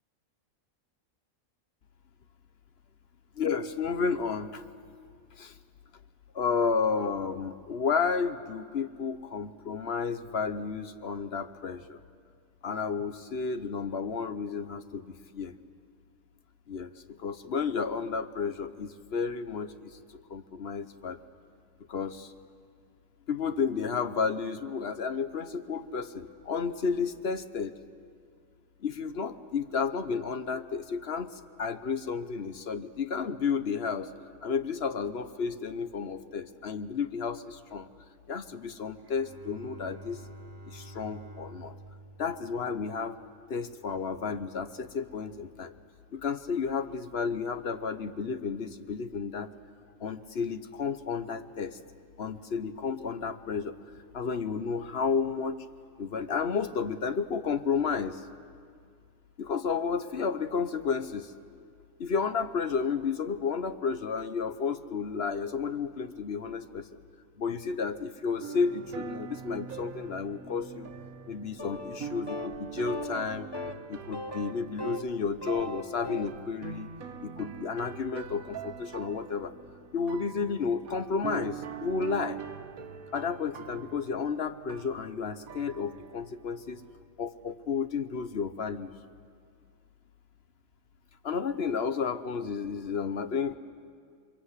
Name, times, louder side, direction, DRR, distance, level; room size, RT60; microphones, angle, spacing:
voice 1, 3.4-4.6 5.4-5.5 6.3-12.0 12.6-15.5 16.7-16.9 17.2-20.0 20.3-21.2 21.9-22.3 23.3-27.8 28.8-34.1 34.4-37.9 38.3-40.2 40.6-41.8 42.2-43.2 43.5-45.7 46.1-49.5 50.0-51.8 52.2-53.8 54.1-55.7 56.0-58.2 59.4-61.3 62.0-67.0 67.4-70.9 71.3-73.5 73.9-76.9 77.2-79.5 79.9-82.4 83.1-86.8 87.2-88.9 91.2-93.6, left 5 dB, 50° left, 10 dB, 1.0 m, -32 dB
Bowed string instrument, 39.0-43.5, right 1 dB, 15° right, 3.0 m, -49 dB
sound 1, 68.4-87.0, right 7 dB, 85° right, 1.5 m, -43 dB
sound 2, 71.6-72.0 72.3-72.6 72.9-73.2 73.5-73.8 74.1-75.1 75.4-76.4, left 2 dB, 20° left, 0.7 m, -38 dB
28.5 x 23.5 x 8.2 m, 2.2 s
omnidirectional pair, 1.4 m